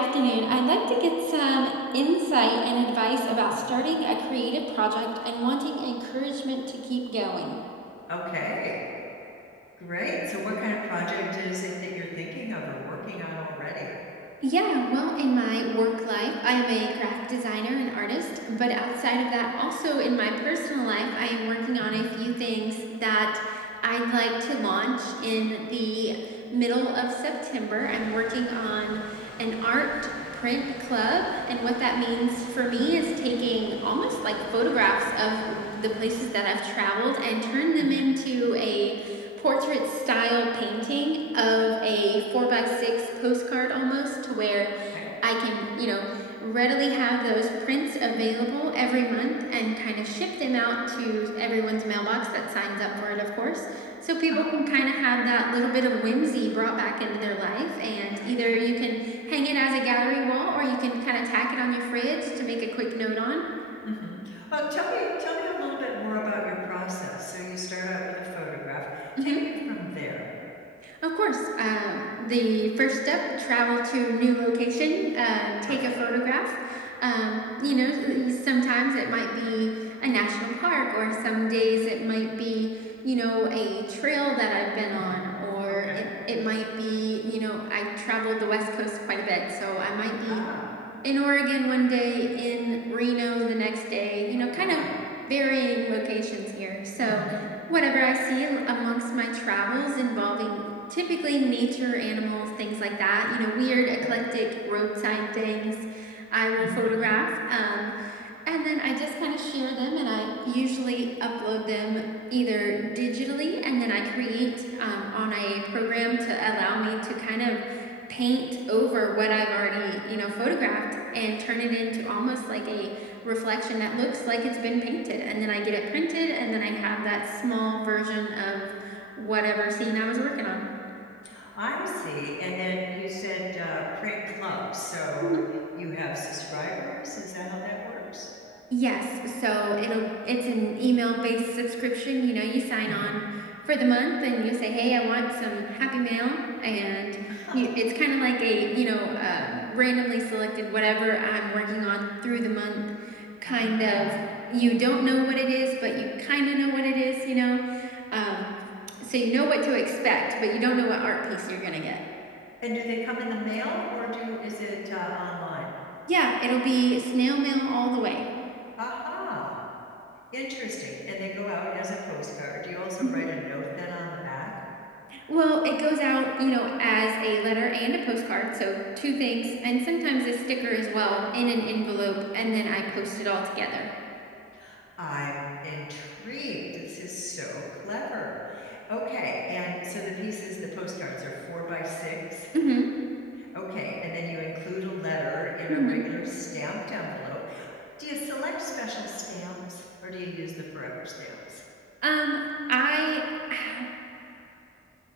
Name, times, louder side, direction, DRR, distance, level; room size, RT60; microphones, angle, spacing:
voice 1, 0.0-7.6 14.4-45.0 45.2-63.5 69.2-69.4 70.8-90.4 91.0-94.9 95.3-97.3 97.7-112.0 112.3-120.9 121.1-130.7 135.2-135.4 138.7-154.1 154.5-158.5 159.0-162.0 166.1-168.3 173.0-173.3 175.1-183.9 192.5-192.9 195.7-196.0 202.0-202.4 202.7-203.2 203.5-203.9, right 3 dB, 50° right, 3 dB, 0.5 m, -26 dB
voice 2, 8.1-8.8 9.8-13.9 21.9-22.1 32.9-33.0 37.8-37.9 44.9-45.1 54.3-54.5 58.1-58.3 63.8-70.3 75.6-76.0 84.9-85.4 85.7-86.1 90.3-90.6 94.4-94.9 97.0-97.4 104.0-104.2 106.6-107.2 131.2-135.4 135.8-138.3 142.8-143.2 147.3-147.6 153.4-154.2 162.6-165.7 168.8-169.6 170.3-174.5 182.8-182.9 184.6-192.5 193.4-201.6, left 1 dB, 90° left, -2 dB, 1.1 m, -33 dB
sound 1, 27.8-36.3, equal, 30° left, 0.8 m, -43 dB
7.9 x 5.6 x 2.8 m, 3.0 s
head